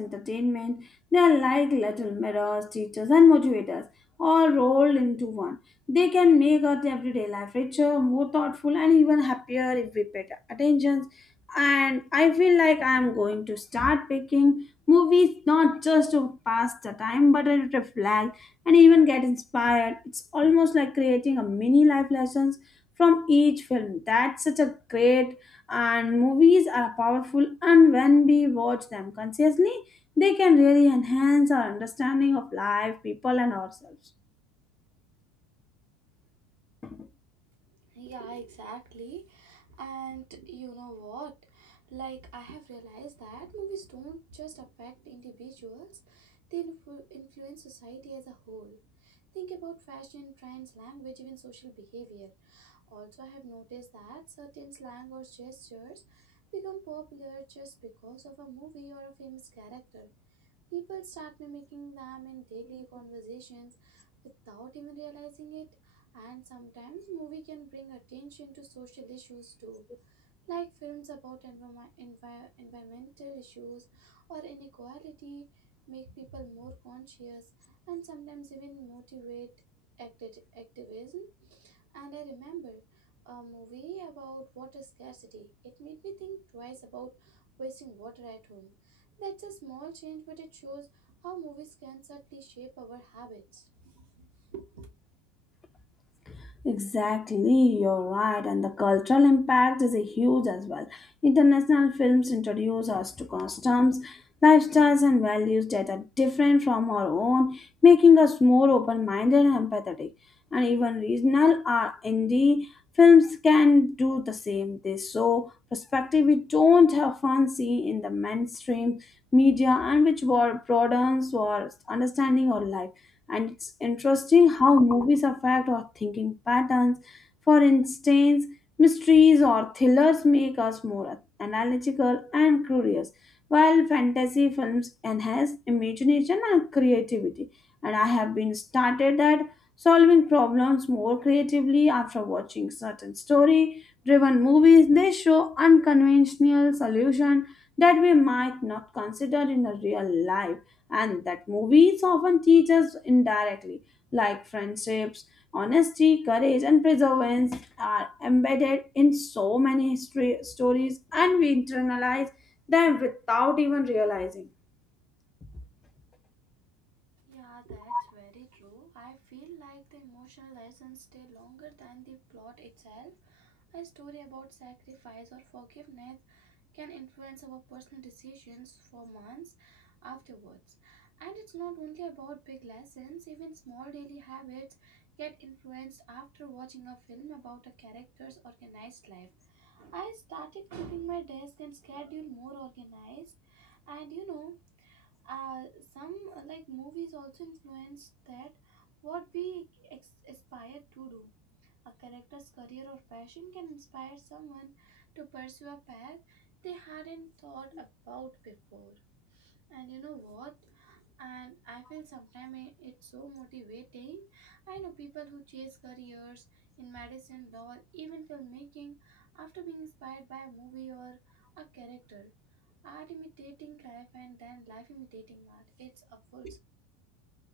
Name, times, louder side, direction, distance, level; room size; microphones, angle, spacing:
voice 1, 0.0-3.9 4.2-5.6 5.9-11.1 11.5-20.0 20.3-22.6 23.0-25.4 25.7-29.8 30.2-34.0 36.8-37.1 96.6-110.1 110.5-112.7 113.0-119.0 119.3-122.9 123.3-123.6 123.8-127.0 127.5-133.1 133.5-137.5 137.8-139.5 139.8-147.5 147.8-150.6 150.9-153.8 154.1-155.1 155.5-162.3 162.7-164.5 167.9-168.0, left 4 dB, 20° left, 0.5 m, -22 dB
voice 2, 37.9-60.1 60.7-64.1 64.5-69.8 70.2-75.4 75.9-79.5 80.0-90.9 91.2-94.9 167.3-201.3 201.8-208.9 209.3-216.4 216.8-222.3 222.8-226.6, right 7 dB, 75° right, 1.2 m, -45 dB
3.8 x 2.4 x 2.4 m
hypercardioid pair, 95°, 0 cm